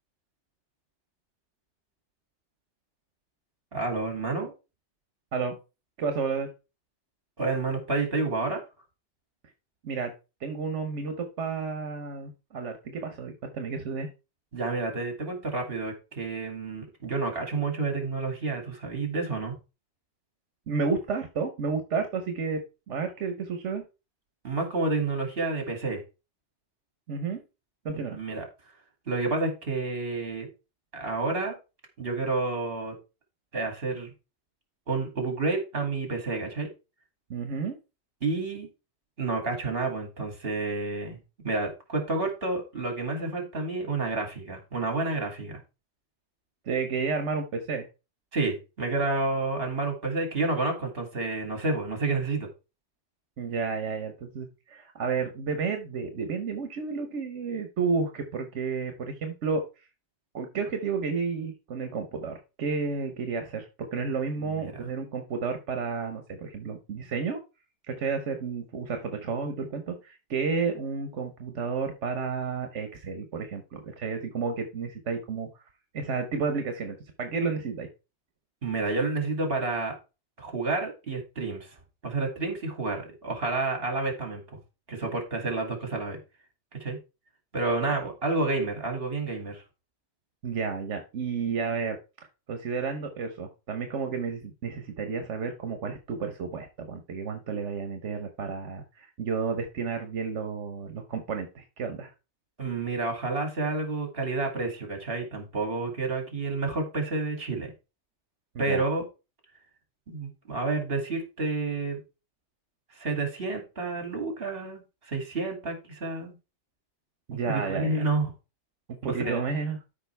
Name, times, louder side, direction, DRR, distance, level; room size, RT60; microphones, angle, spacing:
voice 1, 3.7-4.5 7.4-8.6 14.5-19.6 24.4-26.0 27.9-28.5 29.1-30.5 30.9-31.6 32.0-33.0 33.5-34.1 34.9-36.7 38.2-38.7 39.2-45.6 48.3-52.5 64.4-64.7 78.6-80.0 80.4-81.7 82.0-84.4 84.9-86.2 86.7-87.0 87.5-89.6 102.6-107.7 108.6-109.1 110.1-112.0 112.9-116.3 117.3-118.3 119.1-119.4, right 3 dB, 55° right, 3 dB, 2.7 m, -30 dB
voice 2, 6.0-6.5 9.8-10.1 10.4-14.1 20.7-22.6 22.9-23.8 27.1-27.4 27.8-28.2 37.3-37.8 46.6-47.9 53.4-59.6 60.3-67.4 67.9-75.6 75.9-77.9 90.4-92.0 92.5-102.1 108.5-108.8 117.3-118.0 119.0-119.8, right 5 dB, 85° right, 6 dB, 1.4 m, -31 dB
13.0 x 5.4 x 3.3 m, 0.29 s
omnidirectional pair, 1.2 m